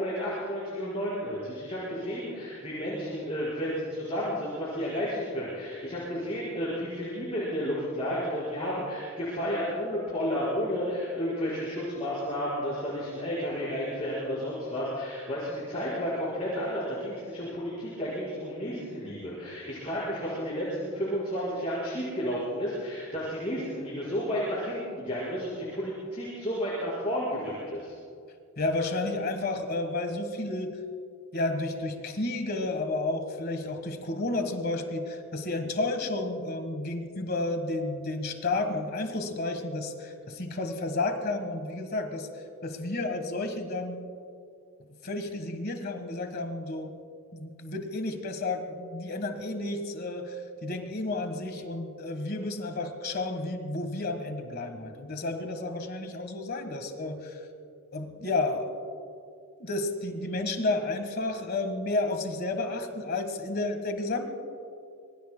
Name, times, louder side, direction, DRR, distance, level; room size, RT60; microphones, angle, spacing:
voice 1, 0.0-27.9, equal, 25° left, -9 dB, 4.7 m, -32 dB
voice 2, 28.6-30.8 31.3-42.3 42.6-44.1 45.0-47.0 47.3-50.4 50.6-57.4 57.9-58.8 59.6-64.3, left 2 dB, 45° left, 7 dB, 1.4 m, -31 dB
26.0 x 22.0 x 2.2 m, 2.4 s
head